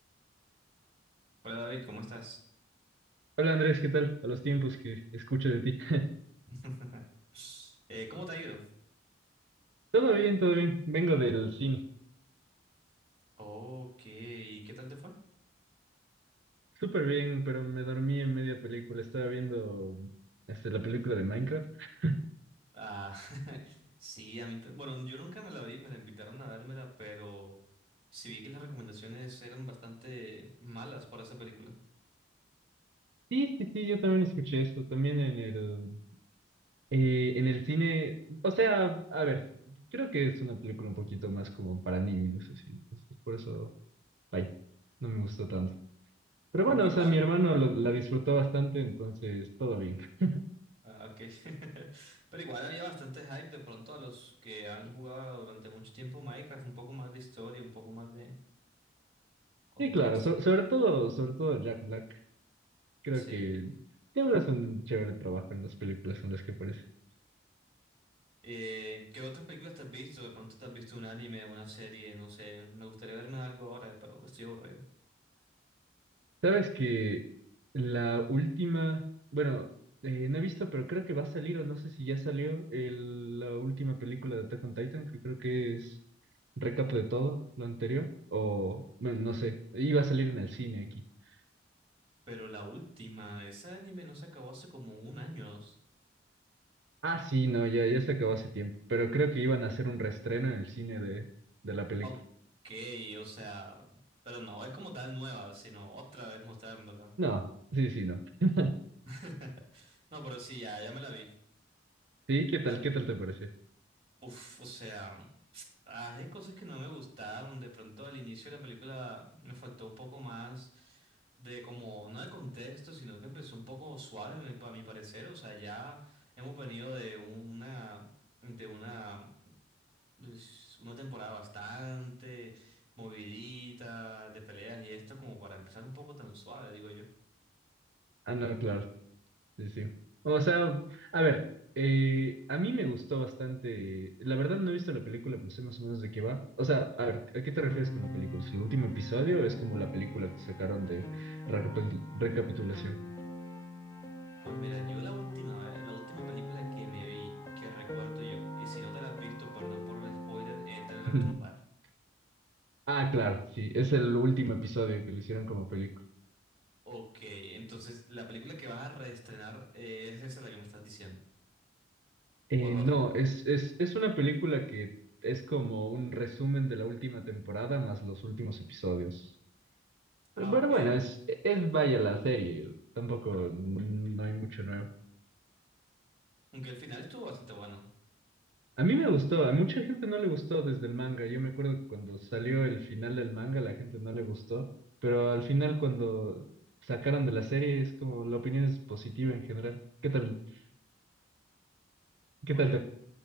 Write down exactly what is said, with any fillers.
Hola David, ¿cómo estás? Hola Andrés, ¿qué tal? A los tiempos que escucho de ti. Eh, ¿cómo te ha ido? Todo bien, todo bien. Vengo del cine. Ok, ¿y qué tal te fue? Súper bien, pero me dormí en media película. Estaba viendo este, la película de Minecraft. Ah, sí, a mí, ta- bueno, yo nunca me la vi, me la invitaron a vérmela, pero sí vi que las recomendaciones eran bastante malas para esa película. Sí, sí, sí, yo también escuché esto. También en el, eh, en el cine. O sea, a ver, creo que es una película un poquito más como para niños, así. Entonces, por eso, ay, no me gustó tanto. Pero bueno, o sea, mi Ah, hermano lo- la disfrutó bastante, entonces todo bien. ah, ok. Pero igual había bastante hype de pronto a los que han jugado durante mucho tiempo Minecraft, un poco más de historia, un poco más de Sí, claro, so- contexto. sobre todo, sobre todo Jack Black. Creo Sí. que siempre hace un chévere trabajo en las películas en las que aparece. Eh, ¿qué otras películas te has visto? De pronto te has visto un anime, una serie, no sé. Me gustaría verme algo ahora, pero estoy aburrido. Sabes que la última, bueno, eh, no he visto, pero creo que va a salir, o no sé si ya salió, el- la última película de Attack on Titan, que creo que es recap de todo lo anterior, o bueno, no sé, iba a salir en el cine aquí. Pero la última, ese anime no se acabó hace como un año. Ah, sí, no, ya, ya se acabó hace tiempo, pero creo que iban a hacer un reestreno en el cine de, de la película. Ok, o sea, pero no es como tal nueva, sino otra vez mostrándola. No, sí, sí, no. No, pero sí, ya, ya me la vi. Sí, ¿qué tal? ¿Qué tal te pareció? Uf, o sea, hay cosas que no me gustaron. De pronto al inicio de la película me faltó un poco más de como, no de contexto, sino que empezó un poco suave, a mi a mi parecer. O sea, ya hemos venido de una, de una pues, una temporada bastante movidita, de peleas y esto como para empezar un poco tan suave, digo yo. Ah, no, claro. Sí, sí. O sea, a ver, eh, a mí me gustó bastante. La verdad no he visto la película, pero sé más o menos de qué va. O sea, a ver, ¿a qué te refieres con la película? ¿El último episodio es como la película que sacaron de recapitul- recapitulación? Pues mira, yo la última vez, la última película que me vi, que recuerdo yo, y si no te la has visto, perdón por el spoiler, es El Retumbar. Ah, claro, sí, es el último episodio que lo hicieron como película. Ok, entonces la película que vas a reestrenar eh, es esa la que me estás diciendo. ¿O Eh, es otra? no, es, es, es una película que es como un resumen de la última temporada más los últimos episodios. Ah, Pero ok. bueno, es, es vaya la serie, tampoco no hay mucho nuevo. Aunque el final estuvo bastante bueno. A mí me gustó, a mucha gente no le gustó desde el manga. Yo me acuerdo que cuando salió el final del manga, a la gente no le gustó, pero al final cuando sacaron de la serie es como la opinión es positiva en general. ¿Qué tal? ¿Qué tal Pues te?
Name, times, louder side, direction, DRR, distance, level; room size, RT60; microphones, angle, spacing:
voice 1, 1.4-2.4 6.5-7.0 7.3-8.6 13.4-15.1 22.7-27.6 28.1-31.8 46.7-47.2 50.8-58.4 59.8-60.1 63.1-63.8 68.4-74.8 92.3-95.8 102.0-102.2 102.6-104.0 104.2-107.1 109.1-111.3 112.7-112.9 114.2-128.1 128.4-129.3 130.2-137.1 154.4-161.5 166.9-171.2 172.6-173.0 180.4-181.0 186.5-187.9 202.5-202.8, right 1 dB, 30° right, 1 dB, 1.8 m, -45 dB
voice 2, 3.4-6.1 9.9-11.8 16.8-20.1 20.5-22.2 33.3-36.0 36.9-43.0 43.3-43.7 44.3-44.5 45.0-45.7 46.5-50.5 59.8-62.0 63.0-63.7 64.2-66.8 76.4-77.2 77.7-79.0 79.3-79.7 80.0-85.9 86.6-90.9 97.0-101.3 101.6-102.1 107.2-107.5 107.7-108.8 112.3-113.5 138.3-138.9 139.6-139.9 140.2-141.5 141.8-153.0 161.1-161.4 162.9-165.9 172.5-174.9 175.2-179.3 180.4-184.9 188.8-194.7 195.0-196.4 196.8-200.4 202.4-202.8, right 2 dB, 75° right, 6 dB, 0.6 m, -31 dB
Piano, 147.6-161.3, left 1 dB, 15° left, 0.5 m, -42 dB
9.1 x 3.8 x 6.6 m, 0.66 s
head